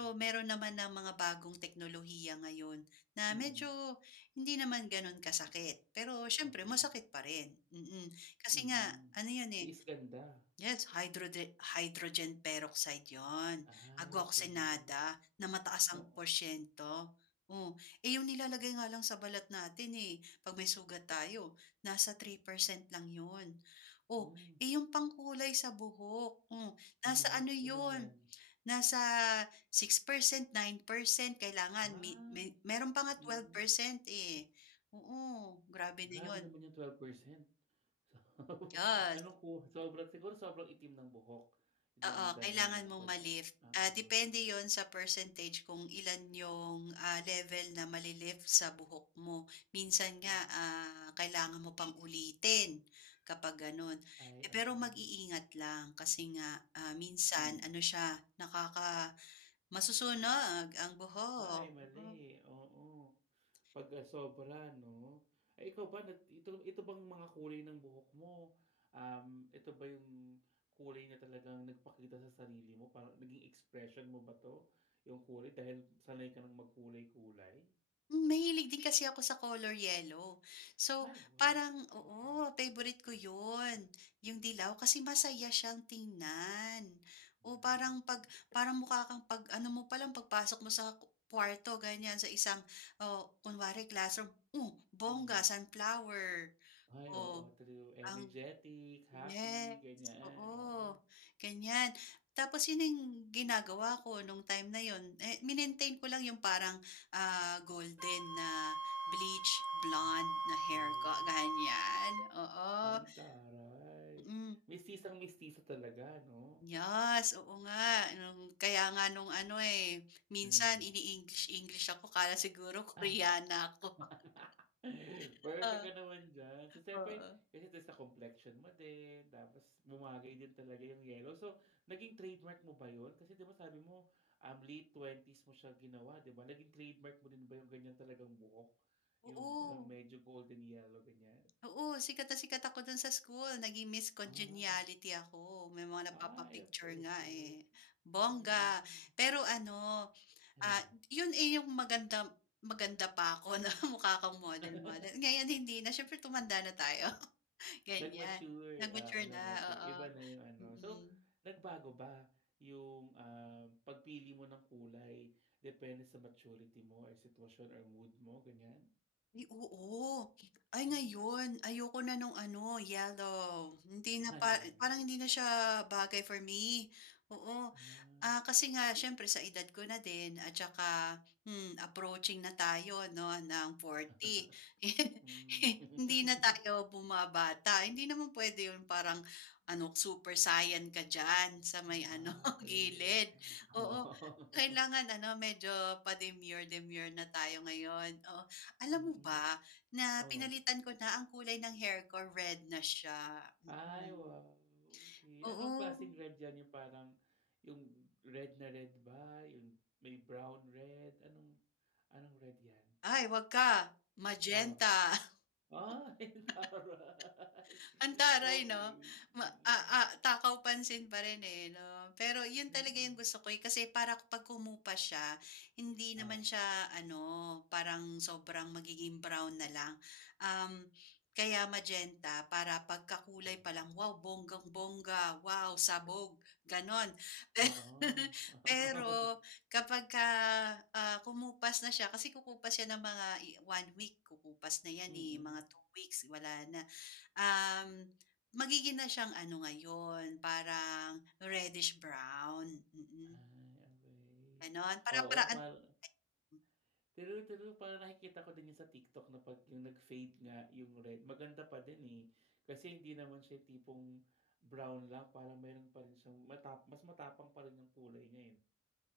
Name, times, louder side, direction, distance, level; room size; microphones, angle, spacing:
voice 1, 0.0-2.8 3.2-9.7 10.6-17.1 17.5-28.1 28.7-36.5 38.7-39.2 42.0-61.6 62.0-62.2 78.1-90.9 91.3-96.8 97.1-97.4 98.0-98.3 99.2-99.8 100.2-113.0 114.2-114.6 116.6-123.9 125.6-125.9 126.9-127.3 139.2-139.9 141.6-146.3 146.7-152.3 152.6-157.2 157.6-158.4 158.8-160.1 160.6-161.1 169.3-181.2 181.5-194.1 194.5-203.5 203.9-204.1 204.9-206.1 213.0-213.9 214.2-215.3 217.8-239.4 239.7-244.1 244.4-248.1 248.5-253.4 254.6-255.6, left 8 dB, 45° left, 0.3 m, -39 dB
voice 2, 3.3-3.6 6.4-6.5 6.8-6.9 8.5-9.1 9.6-10.4 13.7-14.9 15.9-16.0 24.2-24.6 27.0-28.2 31.8-32.6 33.2-33.6 36.1-37.5 38.1-41.4 42.0-43.3 43.6-44.1 50.3-50.4 54.2-55.0 57.3-57.6 61.4-63.1 63.4-65.2 65.6-70.4 70.8-77.7 81.0-81.4 82.2-82.4 87.4-87.6 95.1-95.4 96.9-101.0 110.7-111.3 112.8-116.6 120.4-120.8 123.0-123.2 124.4-124.5 124.8-127.2 127.5-138.7 139.3-141.5 144.2-144.8 146.1-147.6 148.3-149.0 150.6-150.9 154.6-155.1 158.0-162.3 162.6-168.9 170.9-171.2 174.2-174.7 177.7-178.3 184.0-184.6 185.2-186.4 191.9-193.2 193.4-194.5 198.9-199.4 200.2-200.5 203.7-211.6 212.1-212.9 214.5-214.8 215.7-219.7 222.7-223.2 226.2-226.4 233.4-233.6 237.6-239.1 245.1-245.6 253.2-254.7 255.1-255.8 257.2-264.2 264.6-268.6, right 2 dB, 30° right, 0.5 m, -53 dB
Wind instrument woodwind instrument, 108.0-112.3, right 3 dB, 10° right, 0.9 m, -40 dB
4.9 x 3.4 x 2.3 m
head